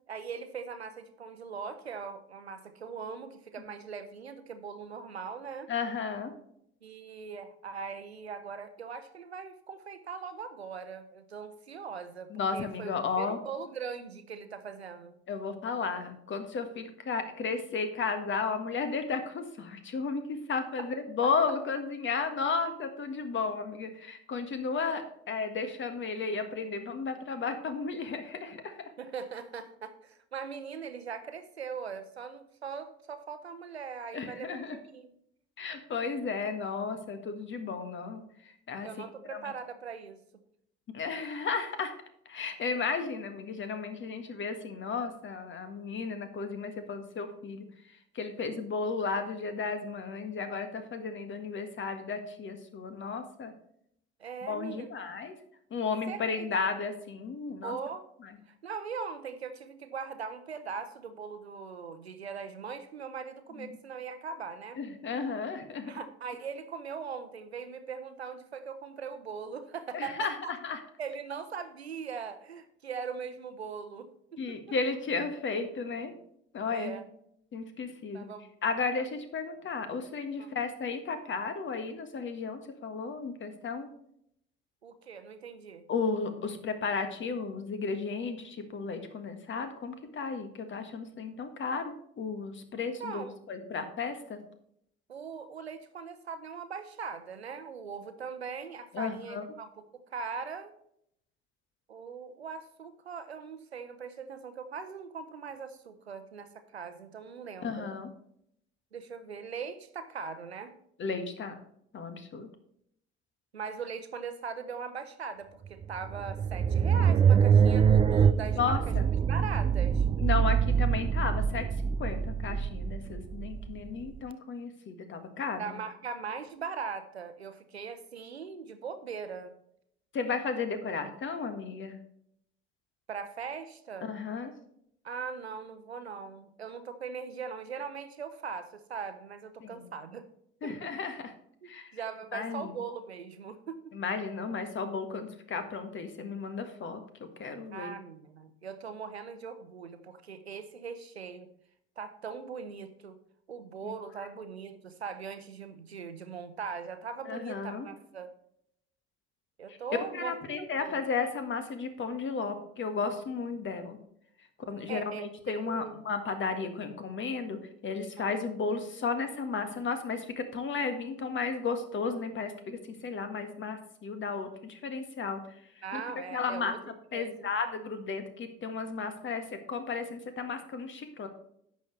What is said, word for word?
Aí ele fez a massa de pão de ló, que é uma massa que eu amo, que fica mais levinha do que bolo normal, né? Aham. E aí agora, eu acho que ele vai confeitar logo agora. Eu tô ansiosa, Nossa, porque foi amiga, o primeiro ó, bolo grande que ele tá fazendo. eu vou falar. Quando seu filho ca- crescer e casar, ó, a mulher dele tá com sorte. O homem que sabe fazer bolo, cozinhar, nossa, tudo de bom, amiga. Continua, é, deixando ele aí aprender pra não dar trabalho pra mulher. Mas menina, ele já cresceu, ó. Só, não- só, só falta a mulher, aí vai levar de mim. Pois é, nossa, tudo de bom, não? Eu Assim, não tô preparada para isso. eu imagino, amiga, geralmente a gente vê assim, nossa, a menina na cozinha, mas você falou do seu filho, que ele fez o bolo lá do Dia das Mães e agora tá fazendo aí do aniversário da tia sua. Nossa, É, bom menina. demais. Um E você homem acredita? prendado assim, nossa, bom Oh. demais. Não, e ontem que eu tive que guardar um pedaço do bolo do, de Dia das Mães pro meu marido comer, que senão ia acabar, né? Aham. Aí ele comeu ontem, veio me perguntar onde foi que eu comprei o bolo. Ele não sabia que era o mesmo bolo. Que, que ele tinha feito, né? Olha, É, tinha esquecido. tava. Agora deixa eu te perguntar, o trem de festa aí tá caro aí na sua região, você falou em questão? O quê? Não entendi. O- os preparativos, os ingredientes, tipo leite condensado, como que tá aí? Que eu tô achando isso trem tão caro, os preços dos Não, coisas pra festa. o, o leite condensado deu uma baixada, né? O ovo também, a farinha ainda tá Aham. um pouco cara. O, o açúcar, eu não sei, não prestei atenção, que eu quase não compro mais açúcar aqui nessa casa, então não lembro. Aham. Deixa eu ver. Leite tá caro, né? Leite tá, tá um absurdo. Mas o leite condensado deu uma baixada, porque tava sete reais uma caixinha do, do- das marcas Nossa, mais baratas. não, aqui também tava sete e cinquenta a caixinha dessas, nem que nem, nem tão conhecida, tava Da caro. marca mais barata. Eu fiquei assim, de bobeira. Você vai fazer decoração, amiga? Pra festa? Aham. Ah, não, não vou não. Eu não tô com energia não. Geralmente eu faço, sabe? Mas eu tô Sim. cansada. Já vai só o Imagina, bolo mesmo. imagina, não, mas só o bolo quando ficar pronto aí, você me manda foto, que eu quero ver. Ah, menina, eu tô morrendo de orgulho, porque esse recheio tá tão bonito. O bolo tá bonito, sabe? Antes de, de, de montar, já tava bonita a Aham. massa. Eu Eu tô quero morrendo de aprender a orgulho. fazer essa massa de pão de ló, porque eu gosto muito dela. Quando, É, é, geralmente tem uma, eu. uma padaria que eu encomendo, eles fazem o bolo só nessa massa. Nossa, mas fica tão levinho, tão mais gostoso, né? Parece que fica assim, sei lá, mais macio, dá outro diferencial. Não Não, fica é, aquela é outra massa diferença. pesada, grudenta, que tem umas massas, parece, como parecendo que você tá mascando um chiclete.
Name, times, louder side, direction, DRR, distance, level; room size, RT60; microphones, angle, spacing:
voice 1, 0.1-5.7 6.8-15.2 20.8-20.9 21.2-21.3 29.0-35.1 38.8-40.2 54.2-54.9 56.1-56.5 57.6-58.0 58.5-64.8 65.9-70.5 71.0-74.6 76.7-77.1 78.1-78.5 79.0-79.1 80.4-80.5 84.8-85.8 93.0-93.4 95.1-100.7 101.9-107.9 108.9-110.7 113.5-119.0 119.3-120.1 125.6-129.5 133.1-134.1 135.0-140.2 140.6-140.9 141.6-143.9 147.7-151.5 152.0-153.2 153.5-158.3 159.6-161.0 164.9-166.0 168.2-168.3 175.8-176.8 177.1-177.5, right 6 dB, 85° right, 10 dB, 0.8 m, -40 dB
voice 2, 5.7-6.3 12.3-13.4 15.3-28.8 34.1-34.8 35.6-38.9 39.3-39.5 40.9-41.9 42.3-47.6 48.1-53.5 54.4-55.3 55.7-57.8 58.2-58.3 63.6-63.7 64.8-65.9 69.9-70.8 74.4-76.1 76.5-77.0 77.5-78.3 78.6-83.9 85.9-94.4 98.9-99.4 107.6-108.1 111.0-111.6 111.9-112.5 118.6-119.0 120.2-121.6 122.0-125.8 130.1-132.0 134.0-134.5 139.6-139.9 140.6-141.3 141.6-141.9 142.3-142.7 143.9-147.9 153.8-153.9 157.2-157.9 159.7-159.8 160.1-164.0 164.6-176.7 177.1-181.3, left 5 dB, 40° left, 9 dB, 1.6 m, -34 dB
sound 1, 115.8-124.2, right 7 dB, 20° right, 0.4 m, -25 dB
11.0 x 7.4 x 3.2 m, 0.71 s
figure-of-eight pair, 55°, 31 cm